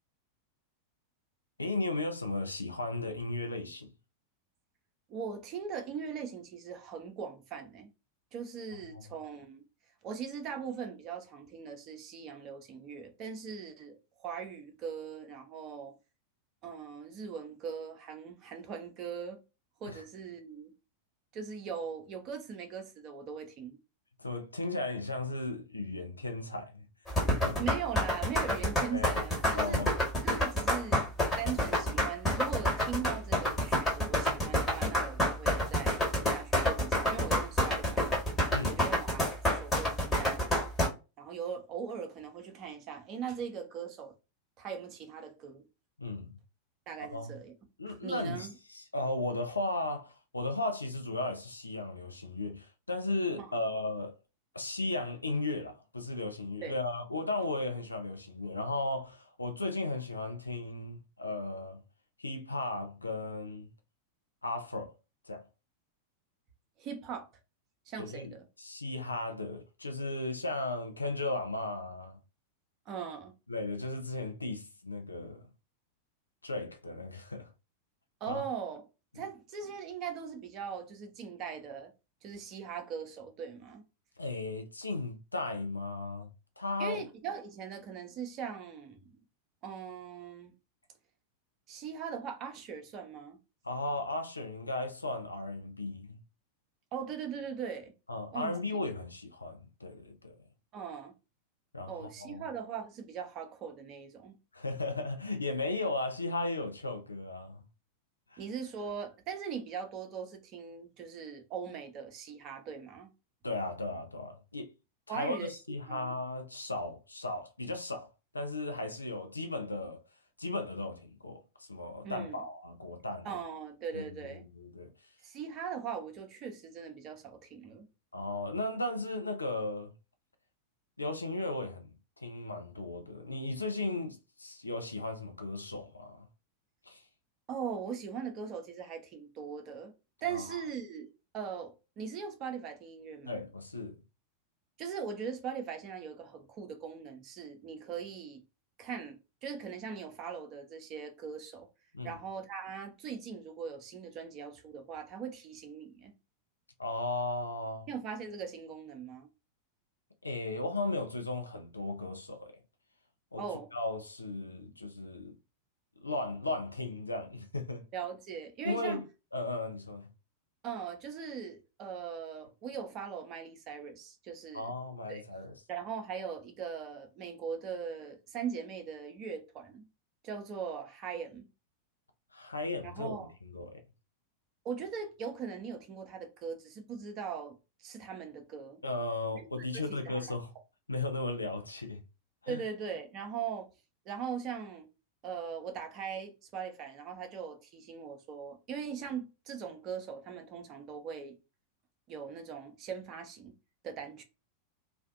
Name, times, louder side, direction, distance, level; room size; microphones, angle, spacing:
voice 1, 1.6-3.9 8.9-9.0 19.8-20.0 24.2-26.8 27.3-27.6 28.9-29.2 29.5-29.9 38.5-38.8 46.0-46.3 47.0-47.4 47.8-54.2 54.5-61.8 62.2-63.7 64.4-64.9 65.3-65.4 68.0-72.2 73.5-75.4 76.4-77.5 78.3-78.4 79.2-79.3 84.2-86.3 86.6-87.0 93.6-96.2 98.1-100.4 101.7-102.4 104.5-107.6 108.3-108.4 113.4-114.7 115.1-118.1 118.3-120.0 120.4-123.4 123.9-124.9 128.1-129.9 131.0-136.3 136.9-137.0 140.3-140.6 143.3-144.0 151.9-152.1 156.8-157.9 160.2-162.6 163.3-163.4 163.7-165.3 166.0-167.9 168.6-169.0 169.3-170.1 174.5-175.5 182.3-183.2 183.4-183.8 188.8-190.5 190.9-192.0 192.4-192.6, left 2 dB, 80° left, 0.4 m, -36 dB
voice 2, 5.1-7.9 8.3-9.6 10.0-15.9 16.6-19.4 19.8-20.7 21.3-23.8 27.6-29.8 30.2-31.0 31.4-38.2 38.7-40.5 41.2-44.1 44.6-45.6 46.9-47.5 47.9-48.5 53.4-53.6 56.6-56.7 66.8-67.3 67.9-68.4 72.9-73.3 78.2-78.9 79.1-81.9 82.2-83.8 86.8-89.2 89.6-90.5 91.7-93.4 96.9-97.9 98.3-98.5 100.7-101.1 101.9-104.3 108.4-113.1 115.1-115.5 115.9-116.2 122.0-122.4 123.2-124.4 125.2-127.9 137.5-139.9 140.2-141.1 141.3-143.4 144.8-148.4 148.8-151.7 152.0-156.1 157.9-159.3 163.4-163.7 167.9-169.0 170.6-174.7 175.1-175.2 175.7-179.9 180.2-181.4 182.8-183.3 184.6-188.8 189.4-189.5 189.7-190.3 192.5-193.7 194.1-194.9 195.2-201.4 202.1-203.5 203.8-204.2, right 7 dB, 35° right, 0.6 m, -40 dB
sound 1, 27.1-40.9, equal, 15° left, 1.4 m, -28 dB
2.5 x 2.2 x 2.3 m
figure-of-eight pair, 90°, 0 cm